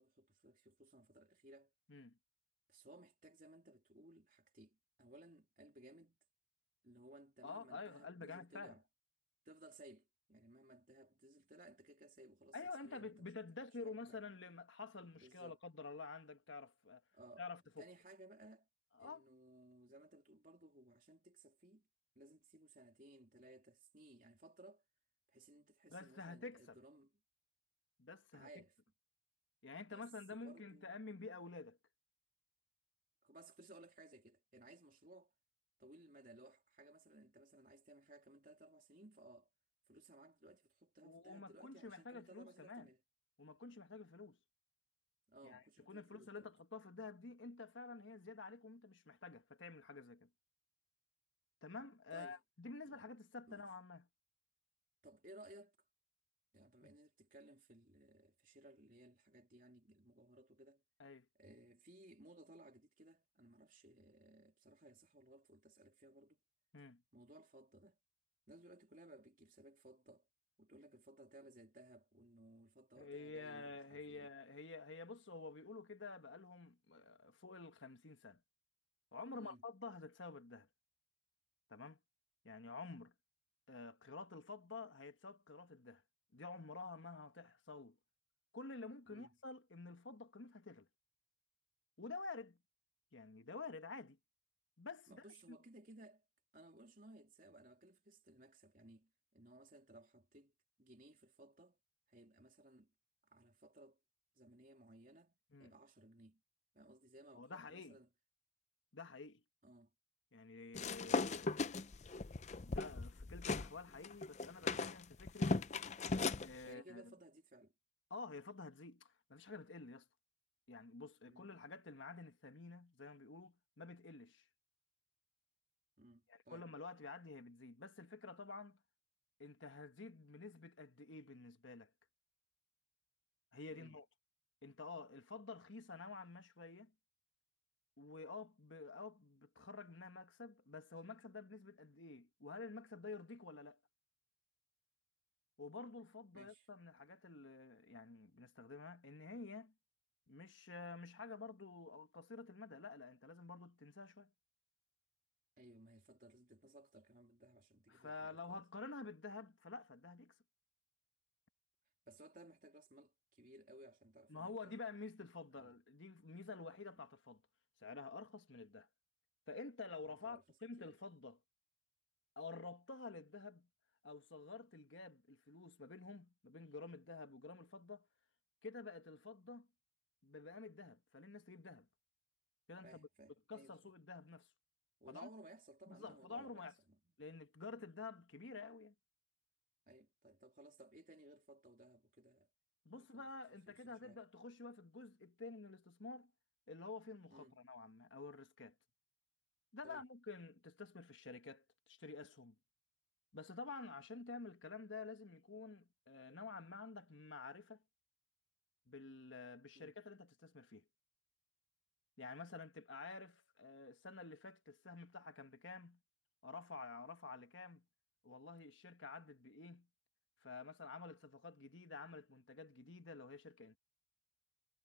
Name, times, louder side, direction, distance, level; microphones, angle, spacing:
voice 1, 0.0-1.7 2.7-6.2 6.8-8.8 9.4-13.3 13.8-14.2 15.2-15.6 17.1-17.4 17.8-18.7 19.0-21.9 22.1-24.8 25.3-27.1 28.3-28.7 29.9-30.1 30.3-30.9 33.2-35.3 35.8-39.5 39.9-43.0 45.3-46.5 52.1-52.4 52.8-53.0 53.5-53.7 55.0-55.8 56.5-60.8 61.4-66.4 67.1-68.0 68.5-70.3 70.6-74.3 79.3-79.6 89.1-89.4 95.1-96.2 96.5-100.5 100.8-101.8 102.1-102.9 103.2-104.0 104.3-106.4 106.7-108.1 109.6-109.9 116.6-117.7 121.2-121.5 126.0-126.6 133.7-133.9 146.3-146.7 155.6-158.6 162.1-164.8 165.5-165.7 170.2-170.4 170.8-171.0 182.8-183.7 185.0-187.0 189.9-192.5 192.9-193.3 193.7-194.2 197.3-197.5 199.8-200.0 209.7-209.9, right 1 dB, 45° right, 3.3 m, -61 dB
voice 2, 7.4-8.7 12.5-17.0 17.4-17.9 19.0-19.2 25.9-26.8 28.0-28.6 29.6-31.8 41.0-42.9 43.4-44.4 45.4-50.3 51.6-54.1 56.8-56.9 61.0-61.2 66.7-67.0 73.0-78.4 79.1-80.7 81.7-82.0 82.4-83.1 83.7-86.0 86.3-88.0 88.5-90.9 92.0-92.6 93.1-94.2 94.8-95.6 105.5-105.7 107.4-108.0 108.9-109.4 110.3-111.8 112.5-115.5 116.4-117.1 118.1-120.0 120.7-124.4 126.3-128.8 129.4-131.9 133.5-134.1 134.6-136.9 138.0-143.8 145.6-149.7 150.3-154.3 157.9-160.3 164.3-167.4 167.8-168.9 169.5-171.4 172.4-173.7 174.0-178.1 178.6-179.7 180.2-181.9 182.7-183.1 183.5-184.5 185.1-185.3 185.9-186.7 187.2-188.9 192.8-196.3 196.7-198.7 199.7-202.5 203.3-207.8 208.9-210.8 212.2-216.0 216.4-217.8 218.2-219.9 220.4-223.8, left 4 dB, 90° left, 1.3 m, -50 dB
sound 1, 110.7-113.7 114.0-116.5, left 3 dB, 40° left, 0.5 m, -38 dB
head